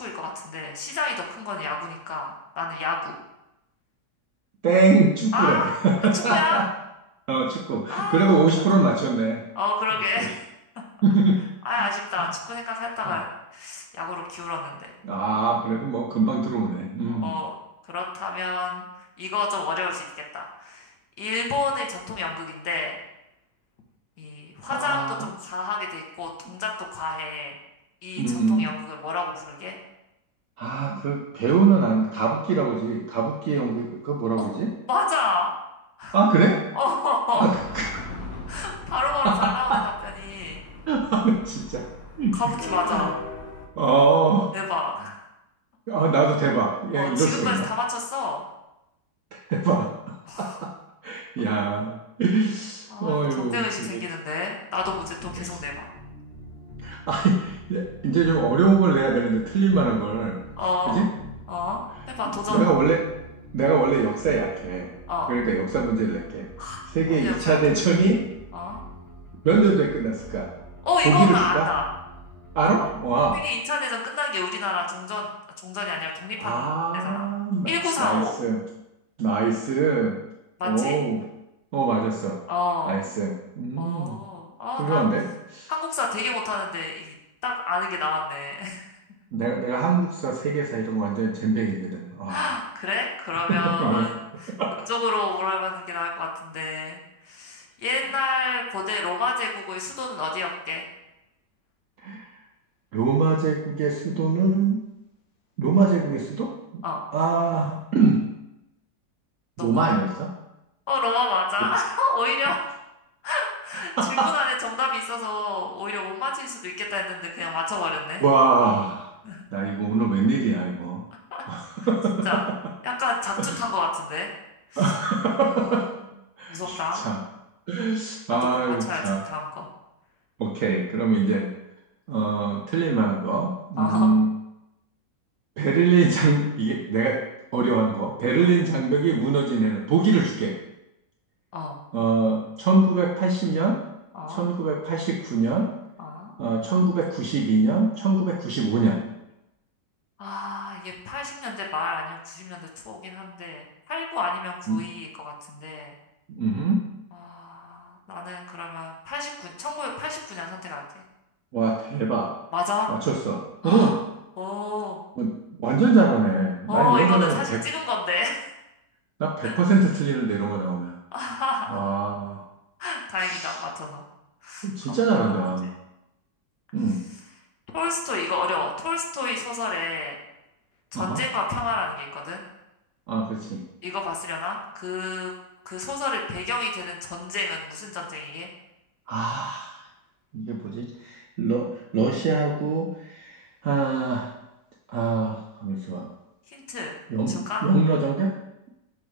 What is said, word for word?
일 것 같은데 시장이 더 큰 거는 야구니까 나는 야구. 땡, 축구. 아, 축구야? 어, 축구. 아, 그래도 오십 퍼센트는 맞췄네. 어, 그러게. 아, 아쉽다. 축구 생각했다가 야구로 기울었는데. 아, 그래도 뭐 금방 들어오네. 음. 어, 그렇다면 이거 좀 어려울 수 있겠다. 일본의 전통 연극인데 이 화장도 아. 좀 과하게 돼 있고 동작도 과해. 이 전통 음. 연극을 뭐라고 부르게? 아, 그 배우는 안 가부키라고 하지. 가부키 연극 그거 뭐라고 그러지? 맞아. 아, 그래? 어. 바로바로 잘 나오는 답변이. 진짜. 가부키 맞아. 어. 대박. 아, 나도 대박. 야, 어, 지금까지 다 맞췄어. 대박. 야. 어, 경쟁의식 생기는데 나도 문제 또 계속 내봐. 아니, 이제 좀 어려운 걸 내야 되는데 틀릴 만한 걸. 어. 그지? 어. 해봐, 도전. 내가 원래 내가 원래 역사에 약해. 어. 그러니까 역사 문제를 낼게. 세계 이 차 대전이 어? 몇 년도에 끝났을까? 어, 이거는 알아. 알아? 와. 세계 이 차 대전 끝난 게 우리나라 종전 종전이 아니라 독립한 데잖아. 아, 천구백사십오. 나이스. 나이스. 맞지? 오. 어, 맞았어. 어. 나이스. 음. 어. 아, 훌륭한데? 한국사 되게 못하는데 딱 아는 게 나왔네. 내가, 내가 한국사, 세계사 이런 거 완전 젬병이거든. 아. 그래? 그러면 그쪽으로 몰아가는 게 나을 것 같은데 옛날 고대 로마 제국의 수도는 어디였게? 로마 제국의 수도는 로마 제국의 수도? 어. 아 로마 아니었어? 어, 로마 맞아. 오히려 질문 안에 정답이 있어서 오히려 못 맞힐 수도 있겠다 했는데 그냥 맞춰버렸네. 와, 나 이거 오늘 웬일이야 이거. 진짜 약간 작죽한 것 같은데. 무섭다. 참. 아, 참. 다음 거. 오케이, 그럼 이제 어, 틀릴 만한 거. 음, 베를린 장 이게 내가 어려워하는 거. 베를린 장벽이 무너진 해는 보기를 줄게. 어. 어, 천구백팔십 년, 어. 천구백팔십구 년, 어. 어, 천구백구십이 년, 천구백구십오 년. 아, 이게 팔십 년대 말 아니면 구십 년대 초긴 한데 팔, 구 아니면 구일 것 같은데 음. 아, 나는 그러면 팔십구, 천구백팔십구 년 선택할게. 와, 대박. 맞아? 맞췄어. 어. 오. 완전 잘하네. 어, 이거는 사실 백... 찍은 건데. 나 백 퍼센트 틀리는데 이런 거 나오면. 와. 다행이다, 맞춰서. 진짜 잘한다. 음. 톨스토이, 이거 어려워. 톨스토이 소설에 전쟁과 어? 평화라는 게 있거든? 아, 그렇지. 이거 봤으려나? 그, 그 소설의 배경이 되는 전쟁은 무슨 전쟁이게? 아, 이게 뭐지? 러, 러시아하고, 아, 아, 가만있어 봐. 힌트 영, 줄까? 영러 전쟁?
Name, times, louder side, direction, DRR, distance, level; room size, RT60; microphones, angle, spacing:
voice 1, 0.0-3.2 5.3-5.8 6.1-6.6 7.9-8.3 9.6-10.4 11.6-13.3 13.5-14.9 17.1-17.5 17.9-18.8 19.2-20.0 20.3-20.9 21.2-23.0 24.2-27.5 28.0-29.8 34.4-34.5 34.9-35.5 36.0-36.2 36.7-37.5 38.5-40.6 42.3-43.1 44.5-45.3 46.9-48.4 50.3-50.6 52.9-55.9 60.6-61.0 61.5-62.6 65.1-65.3 66.6-67.6 68.5-68.8 70.9-71.8 72.8-72.9 73.3-75.3 75.6-76.7 77.0-77.3 77.7-78.3 80.6-81.0 82.5-83.0 83.8-85.1 85.7-87.1 87.4-88.9 92.3-94.1 94.4-94.5 94.9-97.0 97.3-100.8 106.8-107.0 109.6-109.9 110.9-112.6 113.2-118.2 119.2-119.4 121.3-121.4 122.2-122.4 122.8-124.3 124.7-124.9 126.5-127.0 128.3-129.7 133.8-134.1 138.4-138.5 141.5-141.8 144.1-144.4 146.0-146.3 150.2-155.9 157.2-160.8 162.5-162.9 163.6-164.0 164.4-165.0 166.7-168.4 169.4-169.6 171.1-171.8 172.8-174.0 174.4-175.0 177.7-180.2 180.9-182.4 183.8-185.3 185.7-188.5 196.5-197.0 197.3-197.6, left 3 dB, 70° left, 1 dB, 1.5 m, -28 dB
voice 2, 4.6-6.7 7.3-9.4 10.2-10.3 11.0-11.5 11.7-11.9 12.2-12.3 13.1-13.2 15.0-17.4 24.6-25.3 28.2-28.7 30.6-34.7 36.1-36.6 37.4-38.1 39.2-39.8 40.9-41.9 42.2-42.4 42.8-43.1 43.8-44.5 45.9-47.7 49.3-49.9 50.4-50.7 51.0-54.0 55.4-55.6 56.8-60.4 60.9-61.1 62.5-63.0 63.5-64.9 65.3-66.5 66.9-68.2 69.4-70.5 71.0-71.7 72.5-73.4 76.4-77.7 78.0-78.6 79.2-80.2 80.6-81.2 81.7-82.4 82.9-84.2 84.8-85.2 85.5-85.7 89.3-92.6 93.5-94.1 94.6-94.7 102.0-102.3 102.9-104.8 105.6-106.8 107.1-108.3 109.6-110.3 114.0-114.3 118.2-119.1 119.5-121.0 121.5-122.4 123.4-123.6 124.8-125.9 126.4-127.2 127.7-129.2 130.4-131.5 132.1-134.3 135.6-137.2 137.5-140.6 141.9-143.8 144.3-145.7 146.4-149.0 154.7-154.8 156.3-156.8 161.5-162.3 162.9-164.0 165.2-165.3 165.6-167.6 169.2-171.0 171.7-172.4 173.2-173.6 174.6-175.7 176.7-177.0 180.9-181.2 183.1-183.6 189.1-189.8 190.3-194.3 194.9-196.1 197.1-198.3, right 4 dB, 70° right, 0 dB, 0.7 m, -23 dB
sound 1, 37.5-43.7, left 3 dB, 90° left, 1.6 m, -38 dB
sound 2, 54.8-73.4, equal, 40° left, 1.1 m, -44 dB
6.2 x 3.1 x 4.8 m, 0.89 s
omnidirectional pair, 1.9 m